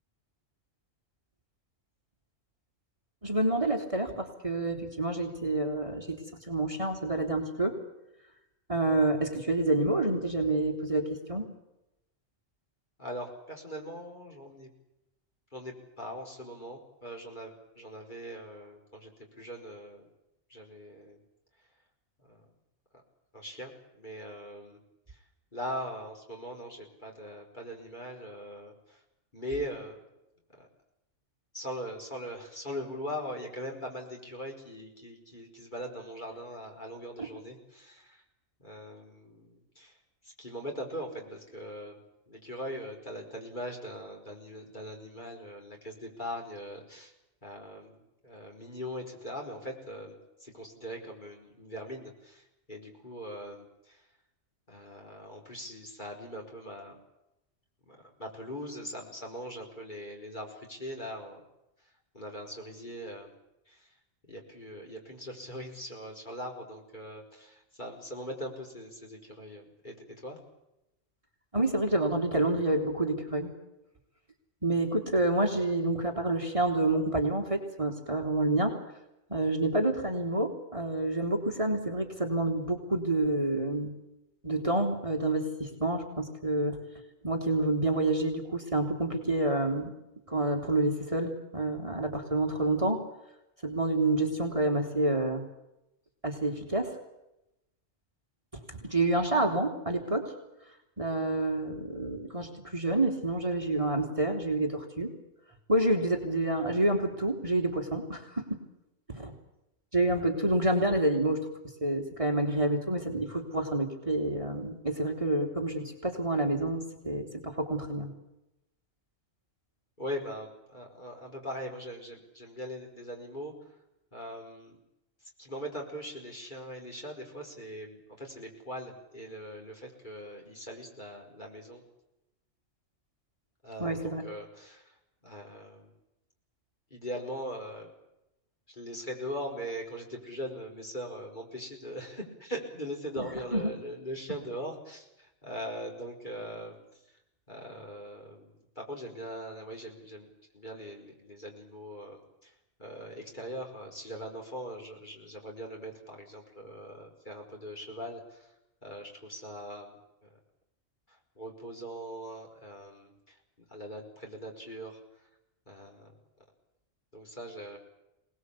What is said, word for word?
Je me demandais là tout à l'heure parce qu'effectivement j'ai été, heu, j'ai été sortir mon chien, on s'est baladé un petit peu. Heu, est-ce que tu as des animaux? Je ne t'ai jamais posé la question. Alors personnellement, j'en ai j'en ai pas en ce moment. Euh, j'en av- j'en avais euh, quand j'étais plus jeune. Euh, j'avais euh, un, un chien, mais euh, là en ce moment non, j'ai pas de, pas d'animal. Euh, mais euh, euh, sans le sans le sans le vouloir, il y a quand même pas mal d'écureuils qui, qui, qui, qui se baladent dans mon jardin à, à longueur de journée. Euh, Ce qui m'embête un peu en fait, parce que l'écureuil, euh, t'as la- t'as l'image d'un d'un ani- d'un animal, euh, la caisse d'épargne, euh, euh, euh, mignon, et cetera. Mais en fait, euh, c'est considéré comme une, une vermine. Et du coup, euh, euh, en plus, si- ça abîme un peu ma, ma, ma pelouse, ça, ça mange un peu les, les arbres fruitiers. Là, on, on avait un cerisier. euh, Il n'y a plus, euh, il y a plus une seule cerise sur, sur l'arbre, donc euh, ça, ça m'embête un peu ces, ces écureuils. Et, et toi? Ah oui, c'est vrai que j'avais entendu qu'à Londres, il y avait beaucoup d'écureuils. Mais écoute, heu, moi j'ai donc à part le chien de mon compagnon en fait, enfin, c'est pas vraiment le mien, heu, je n'ai pas d'autres animaux. Heu, j'aime beaucoup ça, mais c'est vrai que ça demande beaucoup de de temps, heu, d'investissement. Je pense que moi qui aime bien voyager, du coup, c'est un peu compliqué, hem, quand pour le laisser seul, heu, à l'appartement trop longtemps. Ça demande une gestion quand même assez, heu, assez efficace. J'ai eu un chat avant, à l'époque, heu, quand j'étais plus jeune et sinon j'avais j'ai eu un hamster, j'ai eu des tortues. Oui, j'ai eu des des j'ai eu un peu de tout, j'ai eu des poissons, j'ai eu un peu de tout, donc j'aime bien les animaux, je trouve que c'est c'est quand même agréable et tout, mais ça il faut pouvoir s'en occuper et hem et c'est vrai que comme je ne suis pas souvent à la maison, c'est c'est parfois contraignant. Oui, ben, un, un- un peu pareil. Moi, j'aime j'aime- j'aime bien les, les animaux. Euh, Ce qui m'embête un peu chez les chiens et les chats, des fois, c'est en fait, c'est les poils et le, le fait qu'ils salissent la, la maison. Euh, Ouais, c'est vrai. donc, euh, euh, idéalement, euh, je les laisserais dehors, mais quand j'étais plus jeune, euh, mes sœurs euh, m'empêchaient de, de laisser dormir le, le- le chien dehors. Euh, donc, euh, euh, par contre, j'aime bien, ouais, j'aime, j'aime, j'aime bien les, les- les animaux. Euh, euh, extérieur. Euh, Si j'avais un enfant, euh, je- je- j'aimerais bien le mettre, par exemple, euh, faire un peu de cheval. Euh, je trouve ça euh, reposant, euh, à la nat- près de la nature. Euh, donc ça, je-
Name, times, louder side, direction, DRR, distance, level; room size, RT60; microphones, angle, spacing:
voice 1, 3.2-6.2 6.5-7.8 8.7-11.5 37.2-37.3 71.5-73.5 74.6-78.8 79.3-83.9 84.4-86.8 87.2-89.9 90.3-93.0 93.6-95.4 96.2-97.0 98.5-100.3 101.0-105.1 105.7-108.6 109.1-109.3 109.9-111.4 111.8-118.1 133.8-134.2 143.1-143.7, right 2 dB, 25° right, 2 dB, 3.3 m, -28 dB
voice 2, 13.0-14.7 15.5-20.1 20.5-21.2 22.2-22.5 23.3-24.8 25.1-25.2 25.5-29.0 29.3-30.0 30.6-30.7 31.5-38.2 38.6-40.0 40.2-42.0 42.3-47.1 47.4-54.1 54.7-57.0 57.8-61.4 61.8-63.3 63.7-63.9 64.3-70.0 70.2-70.4 120.0-123.8 124.1-124.8 125.2-131.8 133.6-135.0 135.2-135.9 136.9-137.9 138.7-146.8 147.5-150.3 150.5-152.5 152.8-158.5 158.8-160.3 161.1-163.4 163.7-165.2 165.7-166.1 167.1-167.8, equal, 35° left, 1 dB, 5.2 m, -41 dB
26.0 x 19.5 x 8.5 m, 0.90 s
omnidirectional pair, 1.4 m